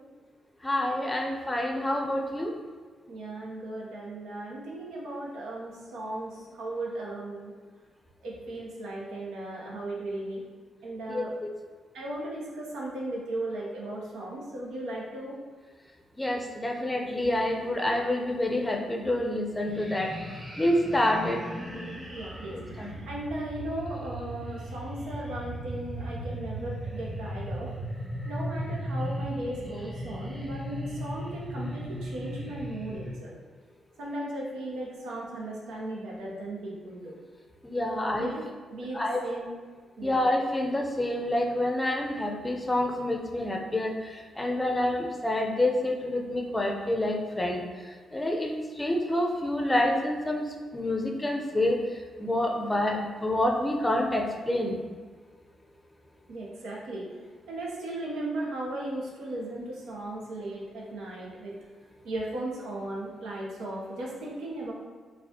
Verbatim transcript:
Hi, I'm fine. How about you? Yeah, I'm good, and uh, I'm thinking about uh, songs, how would um, it feels like, and uh, how it will be. And Yes, uh, yes. I want to discuss something with you, like about songs. So, would you like to? Yes, definitely. I would. I will be very happy to listen to that. Please start it. Yeah, please. Please start. And uh, you know, uh, songs are one thing I can never t- get tired of. No matter how my days goes on, one song can completely change my mood itself. Sometimes I feel like songs understand me better than people do. Yeah, Would I, it f- be the I, same? yeah, Yeah. I feel the same. Like when I'm happy, songs makes me happier, and when I'm sad, they sit with me quietly like friend. Like it's strange how few lines in some s- music can say what why, what we can't explain. Yeah, exactly. And I still remember how I used to listen to songs late at night with earphones on, lights off, just thinking about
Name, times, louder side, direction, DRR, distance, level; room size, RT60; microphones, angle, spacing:
voice 1, 0.6-2.5 11.1-11.5 16.2-20.1 20.6-21.4 22.5-22.9 37.6-38.3 38.9-39.2 40.0-44.0 44.4-47.7 48.1-48.5 48.8-50.4 50.7-51.8 52.2-54.8, left 1 dB, 20° left, 1 dB, 0.5 m, -27 dB
voice 2, 3.1-7.5 8.2-10.4 10.8-11.3 11.9-15.4 22.1-27.7 28.3-33.4 34.0-37.2 37.8-39.5 40.0-40.3 56.3-57.1 57.5-61.5 62.0-64.7, right 1 dB, 80° right, -3 dB, 0.7 m, -36 dB
sound 1, 19.7-33.2, equal, 15° right, 0.8 m, -37 dB
4.0 x 2.3 x 2.7 m, 1.5 s
supercardioid pair, 50°, 0 cm